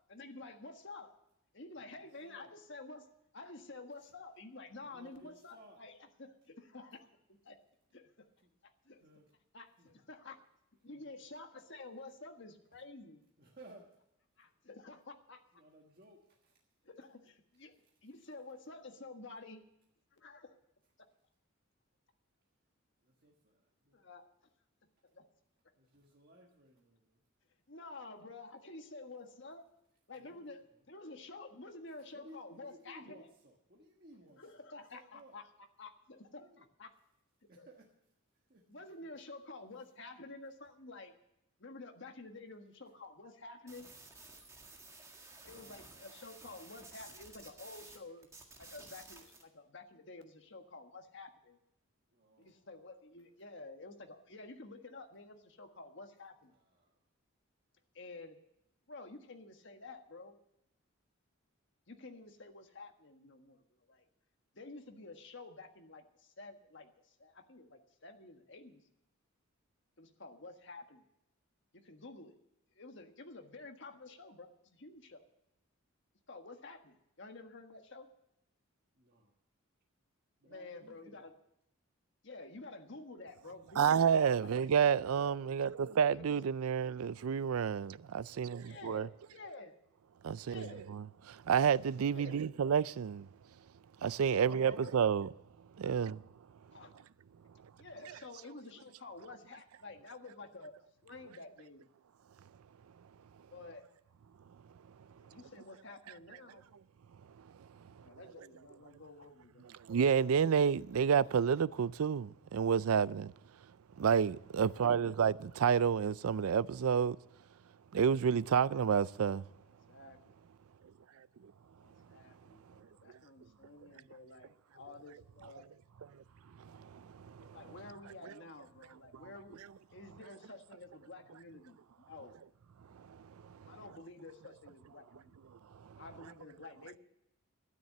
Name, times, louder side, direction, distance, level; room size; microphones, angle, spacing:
voice 1, 0.1-1.1 1.5-3.1 3.3-7.6 7.9-8.3 8.6-9.0 9.5-10.4 10.8-13.2 14.4-15.4 16.8-17.7 18.0-19.6 20.1-20.5 21.0-21.1 23.9-24.3 25.1-25.2 27.7-29.7 30.1-33.3 34.4-35.5 35.8-36.9 37.6-37.7 38.7-41.1 41.6-43.9 45.4-48.3 48.6-51.6 52.4-56.5 57.9-58.4 58.9-60.3 61.9-64.0 64.5-68.9 70.0-71.0 71.7-72.4 72.7-75.2 76.3-78.1 80.4-81.4 82.2-85.3 86.1-86.4 88.6-89.8 90.4-90.9 92.1-92.4 94.3-95.1 96.7-96.9 97.8-100.7 101.0-101.9 103.5-103.9 105.2-106.6 107.9-109.8 114.6-115.1 119.9-120.4 121.8-125.6 127.4-129.6 129.9-132.3 133.6-135.4 136.0-137.0, left 3 dB, 55° left, 1.5 m, -51 dB
voice 2, 1.9-2.5 4.8-5.8 8.4-8.5 9.0-9.3 9.8-10.0 10.8-11.0 13.4-13.9 15.5-16.6 23.0-24.1 25.7-27.2 30.2-30.6 32.1-34.5 34.9-35.4 36.4-36.7 37.5-37.9 38.3-38.6 45.2-46.0 52.1-52.7 56.5-56.9 78.9-79.4 80.4-81.3, right 1 dB, 45° right, 1.5 m, -60 dB
sound 1, 43.7-48.0 48.2-49.4, right 3 dB, 15° right, 1.8 m, -54 dB
voice 3, 83.8-89.1 90.2-93.3 94.0-95.3 95.6-96.6 97.6-97.7 98.1-98.2 103.4-103.5 104.5-104.6 104.9-105.4 107.3-108.2 109.8-117.2 117.9-119.4 120.8-121.5 122.1-122.2 122.7-122.9 126.1-127.6 129.1-129.2 132.9-133.8 135.5-136.0, right 7 dB, 85° right, 0.4 m, -31 dB
12.5 x 10.0 x 7.6 m
head